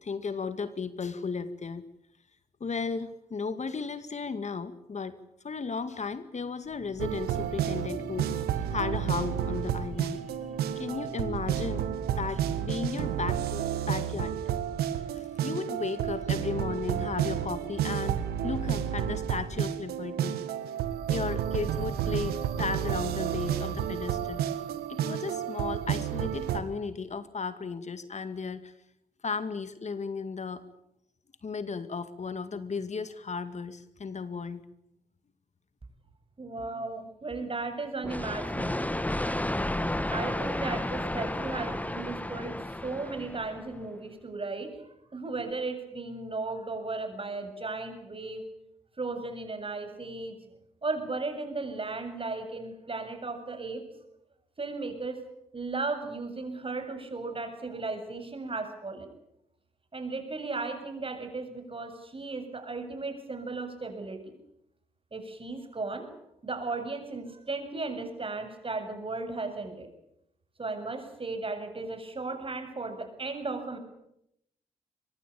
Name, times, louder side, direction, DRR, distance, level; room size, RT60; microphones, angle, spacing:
voice 1, 0.0-1.8 2.6-5.1 5.4-10.2 10.8-11.8 12.1-14.3 15.1-20.4 21.1-24.4 24.9-28.7 29.2-30.6 31.4-34.6, left 5 dB, 45° left, 11 dB, 2.1 m, -35 dB
sound 1, 6.6-13.8, left 1 dB, 80° left, 3.3 m, -47 dB
sound 2, 7.0-26.6, right 10 dB, 85° right, 1.8 m, -31 dB
voice 2, 36.4-38.9 40.1-42.5 42.8-44.7 45.1-48.4 49.0-50.4 50.8-53.8 54.6-55.2 55.5-59.1 59.9-64.4 65.1-66.1 66.4-69.9 70.6-73.8, right 3 dB, 35° right, 7 dB, 7.5 m, -35 dB
sound 3, 38.0-43.7, left 1 dB, 10° left, 1.5 m, -32 dB
24.0 x 21.5 x 8.8 m, 0.80 s
supercardioid pair, 45°, 16 cm